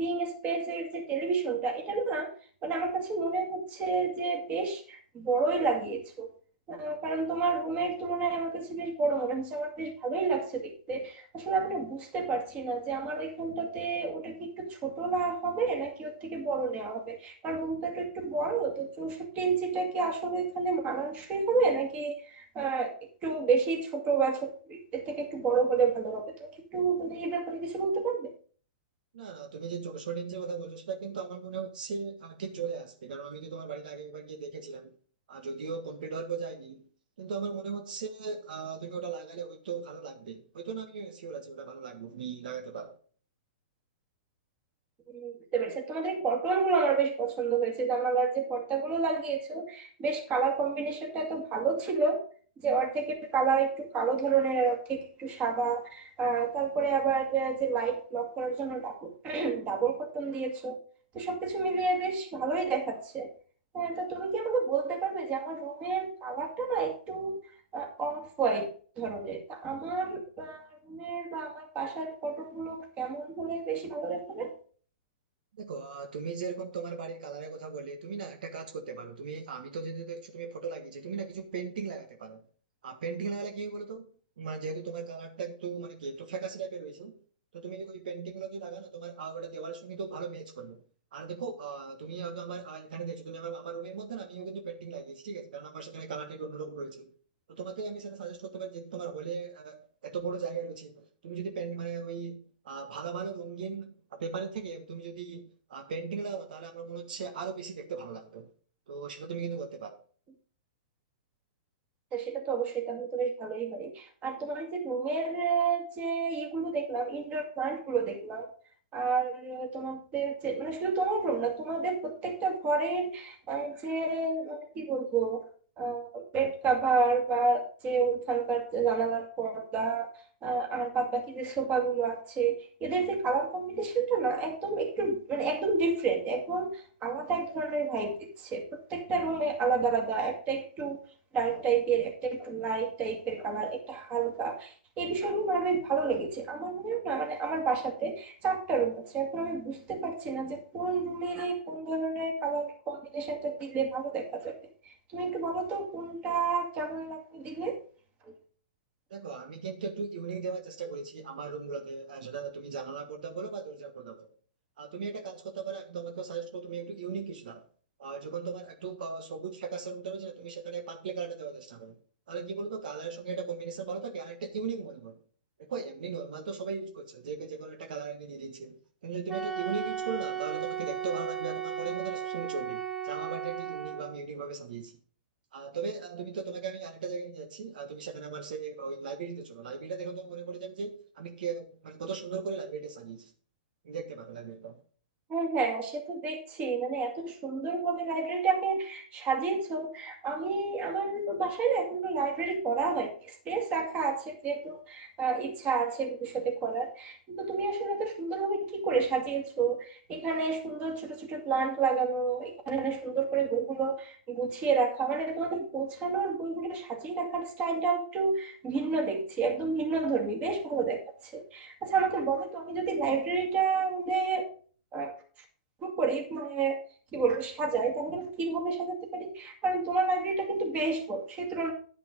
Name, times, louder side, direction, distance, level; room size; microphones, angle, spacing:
voice 1, 0.0-2.3 2.6-6.3 6.7-22.9 23.2-28.3 45.1-52.2 52.6-60.8 61.1-63.3 63.7-67.4 67.7-68.7 69.0-74.5 112.1-118.5 118.9-125.4 125.8-130.1 130.4-141.0 141.3-154.5 154.8-157.8 158.3-158.4 195.3-224.4 224.9-225.1 225.8-226.8 227.1-231.7, right 4 dB, 25° right, 2.2 m, -30 dB
voice 2, 29.1-34.9 35.3-36.9 37.2-43.0 75.6-82.4 82.8-84.1 84.4-87.2 87.5-90.8 91.1-97.1 97.5-108.5 108.9-110.0 159.1-164.3 164.8-167.7 168.0-172.0 172.3-175.2 175.6-185.0 185.5-193.3 193.8-194.8, right 5 dB, 70° right, 1.4 m, -38 dB
Wind instrument woodwind instrument, 179.3-184.2, right 9 dB, 5° right, 1.8 m, -35 dB
10.0 x 5.7 x 5.3 m
hypercardioid pair, 135°, 5 cm